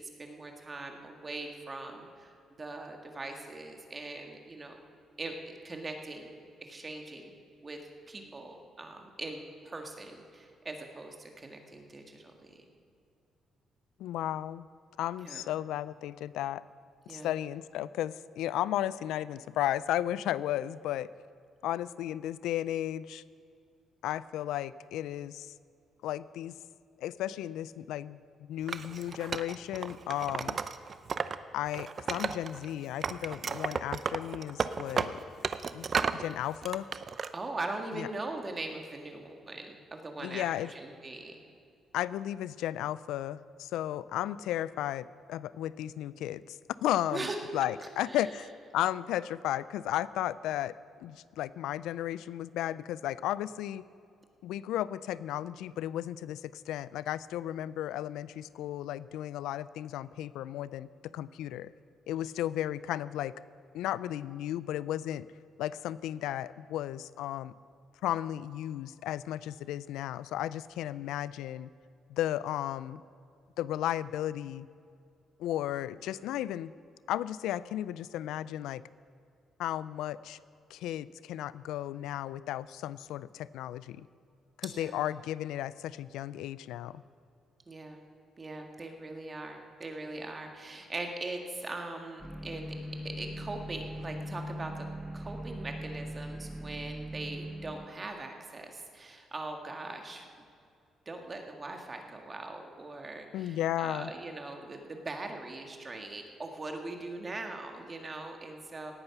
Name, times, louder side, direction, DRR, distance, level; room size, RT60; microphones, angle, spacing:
voice 1, 0.0-2.3 2.6-4.8 5.2-6.3 6.6-7.3 7.6-7.8 8.1-12.6 15.2-15.4 17.1-17.3 37.3-41.4 47.1-47.4 48.1-48.3 62.2-62.3 84.6-85.0 87.7-88.0 88.4-92.8 93.0-94.9 95.1-100.3 101.1-108.9, right 2 dB, 30° right, 3 dB, 1.8 m, -41 dB
voice 2, 14.0-14.7 15.0-16.6 17.1-21.1 21.6-23.2 24.0-25.5 26.0-26.5 27.0-30.6 31.5-35.2 35.7-35.9 36.1-36.9 37.9-38.1 40.2-40.7 41.9-47.3 47.5-50.7 51.0-53.8 54.4-60.9 61.1-61.7 62.1-63.3 63.7-65.3 65.6-67.5 68.0-71.7 72.1-73.0 73.6-74.7 75.4-76.7 77.1-78.8 79.6-80.4 80.7-84.1 84.6-87.0 103.3-104.1, left 12 dB, 90° left, 18 dB, 0.3 m, -34 dB
Wood, 28.7-31.4 31.7-32.7 33.0-36.2 36.6-37.3, right 5 dB, 45° right, 0.5 m, -33 dB
sound 1, 92.2-97.9, equal, ahead, 1.0 m, -40 dB
17.5 x 8.9 x 5.9 m, 2.4 s
cardioid pair, 90°, 0 cm